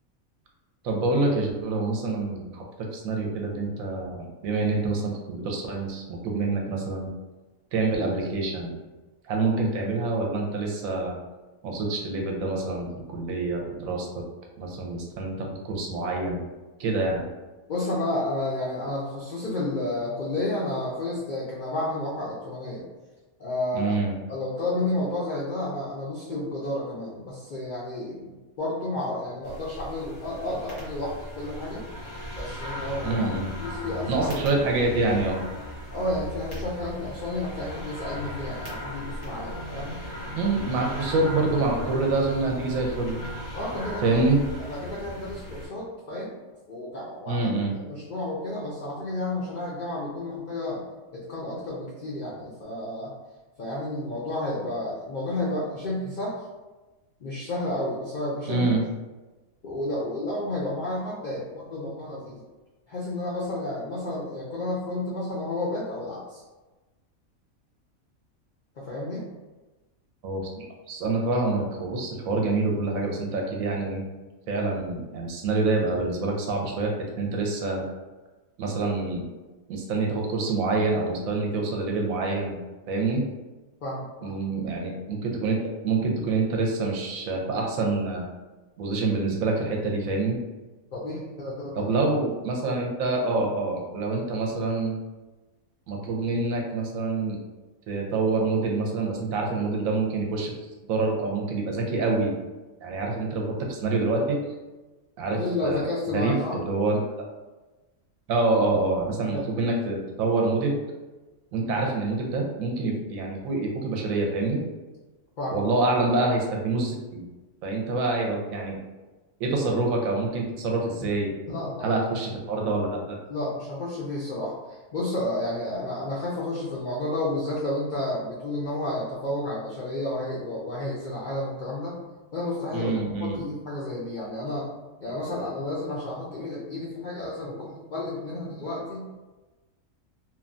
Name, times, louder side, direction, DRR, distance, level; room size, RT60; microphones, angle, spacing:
voice 1, 0.8-2.6 2.9-7.1 7.7-8.7 9.2-11.1 11.6-14.2 14.6-15.3 15.6-16.4 16.8-17.3 23.7-24.2 33.0-33.5 34.1-35.4 40.3-43.2 44.0-44.4 47.3-47.7 58.5-58.8 70.2-74.0 74.5-77.9 78.6-79.3 79.7-82.6 82.9-83.2 84.2-85.5 85.8-88.2 88.8-90.4 91.7-94.9 95.9-97.4 97.9-100.5 100.8-102.3 102.8-104.4 105.2-105.8 106.1-107.3 108.3-110.8 111.5-114.6 115.5-117.2 117.6-118.8 119.4-121.3 121.8-123.2 132.7-133.4, right 3 dB, 80° right, 0 dB, 1.0 m, -26 dB
voice 2, 17.7-22.9 23.4-23.9 24.3-31.8 32.4-33.3 33.6-34.6 35.9-40.0 43.5-44.2 44.7-46.4 46.7-47.5 47.8-50.8 51.1-53.1 53.6-56.4 57.2-58.7 59.6-62.4 62.9-66.4 68.8-69.3 83.8-84.3 90.9-92.0 105.3-106.6 109.3-109.5 115.4-115.6 121.0-121.1 121.5-122.0 123.3-132.0 132.3-134.7 135.0-139.2, left 1 dB, 85° left, -5 dB, 0.4 m, -31 dB
sound 1, 29.4-45.7, equal, 20° left, 0.7 m, -37 dB
2.9 x 2.2 x 2.5 m, 1.2 s
omnidirectional pair, 1.4 m